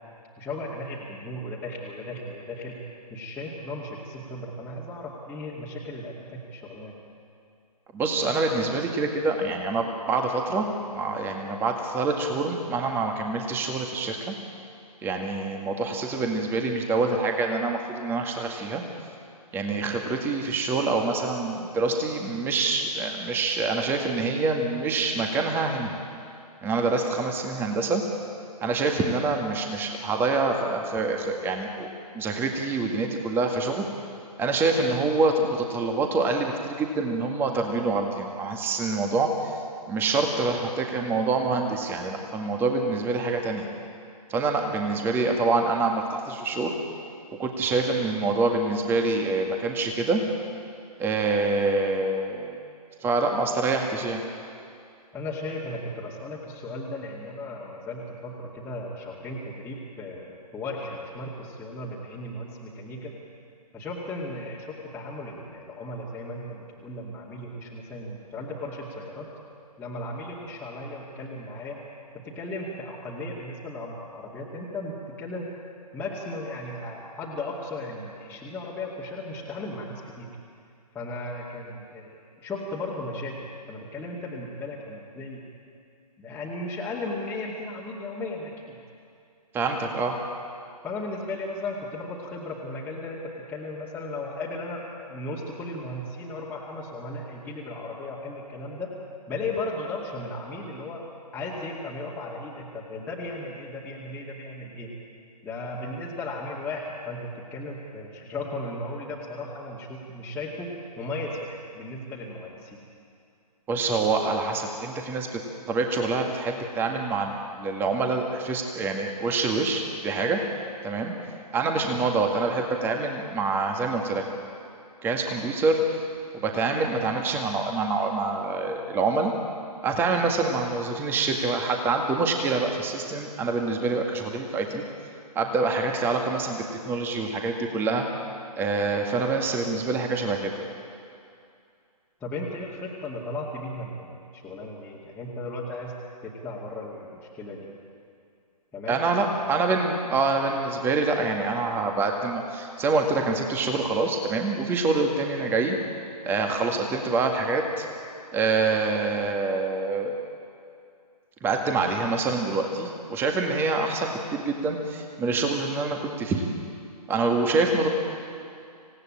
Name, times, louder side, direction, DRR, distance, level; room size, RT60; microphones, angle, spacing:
voice 1, 0.4-2.8 3.1-6.9 55.1-63.1 63.7-69.3 69.8-71.8 72.1-75.5 75.9-80.3 80.9-85.4 86.2-88.8 90.8-98.9 99.3-101.0 101.3-104.9 105.4-112.8 142.2-145.9 146.2-147.7 148.7-149.0 149.4-149.5, left 2 dB, 5° left, -7 dB, 2.4 m, -36 dB
voice 2, 7.9-10.7 10.9-14.3 15.0-18.8 19.5-25.9 26.6-28.0 28.6-33.8 34.4-39.6 39.9-43.7 44.3-46.7 47.4-50.2 51.0-52.6 53.0-54.2 89.5-90.2 113.7-115.4 115.7-120.4 120.8-121.1 121.5-124.2 125.0-126.0 126.3-129.3 129.8-134.8 135.4-138.1 138.6-140.5 148.9-155.8 156.3-157.9 158.3-160.1 161.4-166.5 167.1-167.9, right 3 dB, 10° right, 3 dB, 1.9 m, -26 dB
26.5 x 17.5 x 8.9 m, 2.4 s
figure-of-eight pair, 135°, 21 cm